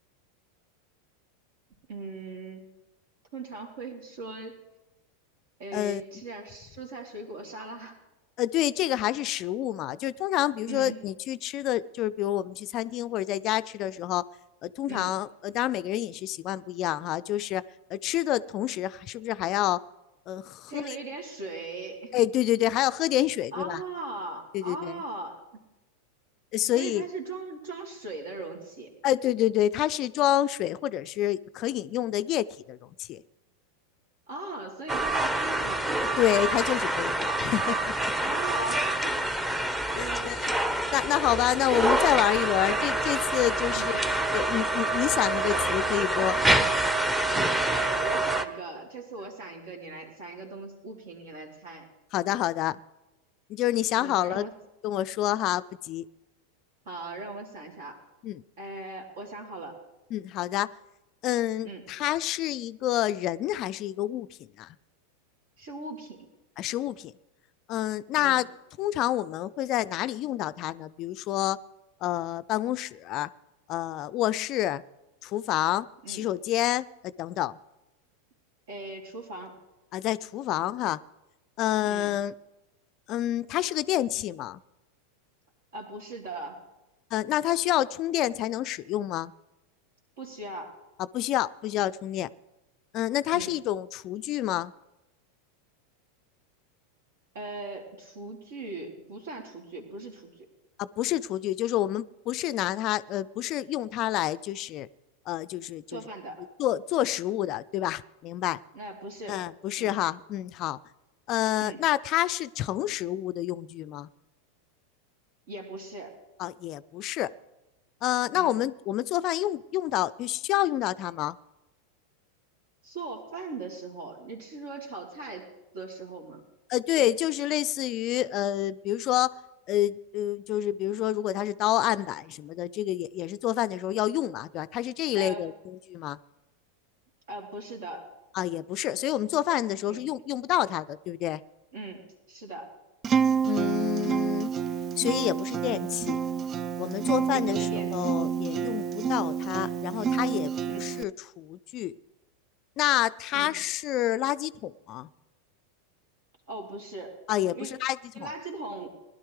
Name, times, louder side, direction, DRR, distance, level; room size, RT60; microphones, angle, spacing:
voice 1, 1.9-2.6 3.3-4.6 5.6-8.0 10.7-11.0 14.8-15.2 20.7-22.1 23.5-25.4 26.7-28.9 34.3-36.0 38.2-40.5 43.7-44.1 47.7-51.9 53.9-54.5 56.9-58.0 58.6-59.8 61.6-61.8 65.6-66.3 68.2-68.4 76.0-76.3 78.7-79.5 81.8-82.1 85.7-86.6 90.2-90.7 93.3-93.5 97.3-100.5 105.9-106.4 108.7-109.4 109.8-109.9 111.6-111.8 115.5-116.1 118.3-118.5 122.8-126.4 126.9-127.0 135.2-135.5 137.3-138.1 139.9-140.0 141.7-142.7 147.3-148.2 150.7-150.9 153.3-153.5 156.5-157.2 157.5-157.7 158.1-158.9, right 2 dB, 65° right, 0 dB, 3.4 m, -39 dB
voice 2, 8.4-14.2 14.6-17.6 17.9-19.8 20.3-20.9 22.1-23.8 24.5-25.0 26.5-27.0 29.0-33.2 36.2-37.8 40.0-40.5 40.9-44.0 44.3-46.4 52.1-52.8 53.5-54.5 54.8-56.0 58.2-58.4 60.1-60.7 61.2-64.3 64.6-64.7 66.6-67.1 67.7-68.5 68.8-71.6 72.0-73.3 73.7-74.8 75.2-77.6 79.9-81.0 81.6-82.3 83.1-84.6 87.1-89.3 91.1-92.3 92.9-94.7 100.8-104.9 105.3-106.0 106.6-108.6 109.3-110.8 111.3-114.1 116.4-117.3 118.0-121.4 126.7-129.3 129.7-136.2 138.3-141.4 143.5-144.5 145.0-146.2 146.8-151.9 152.8-155.1 157.3-158.3, left 13 dB, 45° left, 16 dB, 0.4 m, -28 dB
sound 1, 34.9-48.5, right 1 dB, 10° right, 0.9 m, -27 dB
Acoustic guitar, 143.0-151.0, right 7 dB, 30° right, 0.3 m, -28 dB
20.5 x 12.0 x 3.2 m, 1.0 s
figure-of-eight pair, 90°, 0 cm